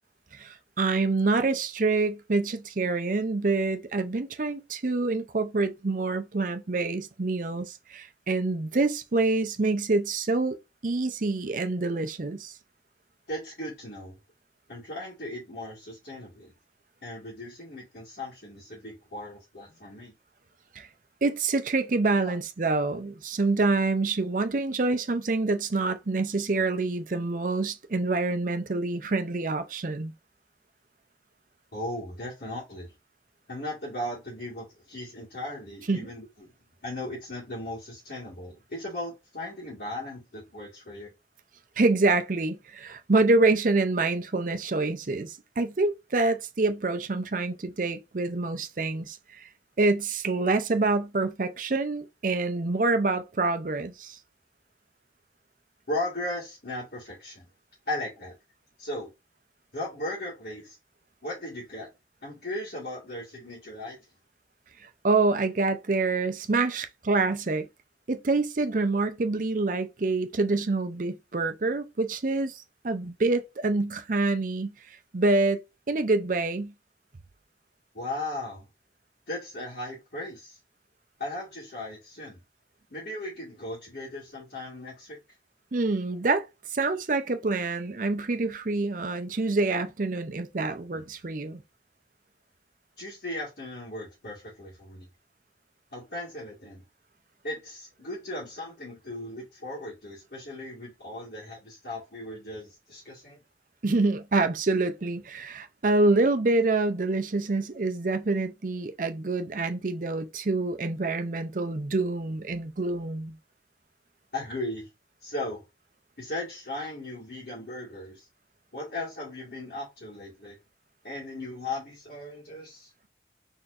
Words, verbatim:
I'm not a strict vegetarian, but I've been trying to incorporate more plant based meals, and this place makes it so easy and delicious. That's good to know. I'm trying to eat more sustainably, and reducing meat consumption is a big part of that for me. It's a tricky balance, though. Sometimes you want to enjoy something that's not necessarily the most environmentally friendly option. Oh, definitely. I'm not about to give up cheese entirely, even though I know it's not the most sustainable. It's about finding a balance that works for you. Exactly. Moderation and mindfulness choices. I think that's the approach I'm trying to take with most things. It's less about perfection and more about progress. Progress, not perfection. I like that. So, that burger place, what did you get? I'm curious about their signature item. Oh, I got their smash classic. It tasted remarkably like a traditional beef burger, which is a bit uncanny, but in a good way. Wow, that's a high praise. I'll have to try it soon. Maybe we could go together sometime next week. Hmm, that sounds like a plan. I'm pretty free on Tuesday afternoon if that works for you. Tuesday afternoon works perfectly for me. I'll pencil it in. It's good to have something to look forward to, especially with all the heavy stuff we were just discussing. Absolutely. A little bit of deliciousness is definitely a good antidote to environmental doom and gloom. Agree. So, besides trying new vegan burgers, what else have you been up to lately? Any new hobbies or interests?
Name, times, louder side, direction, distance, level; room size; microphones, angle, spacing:
voice 1, 0.3-10.6 10.8-12.5 20.8-20.9 21.2-30.1 35.9-36.1 41.8-49.5 49.8-54.2 64.8-67.7 68.1-74.7 75.1-75.6 75.9-76.7 85.7-91.6 103.8-113.4, right 3 dB, 45° right, 0.6 m, -26 dB
voice 2, 13.3-14.2 14.7-16.5 17.0-20.1 22.1-22.4 31.7-32.9 33.5-36.5 36.8-41.1 55.9-57.5 57.9-58.3 58.8-59.1 59.7-60.8 61.2-61.9 62.2-64.0 77.9-78.7 79.3-80.6 81.2-82.4 82.9-85.2 93.0-95.1 95.9-96.8 97.4-103.4 114.3-114.9 115.2-115.6 116.2-118.3 118.7-120.6 121.0-122.9, left 1 dB, 60° left, 1.9 m, -37 dB
4.4 x 3.5 x 2.6 m
head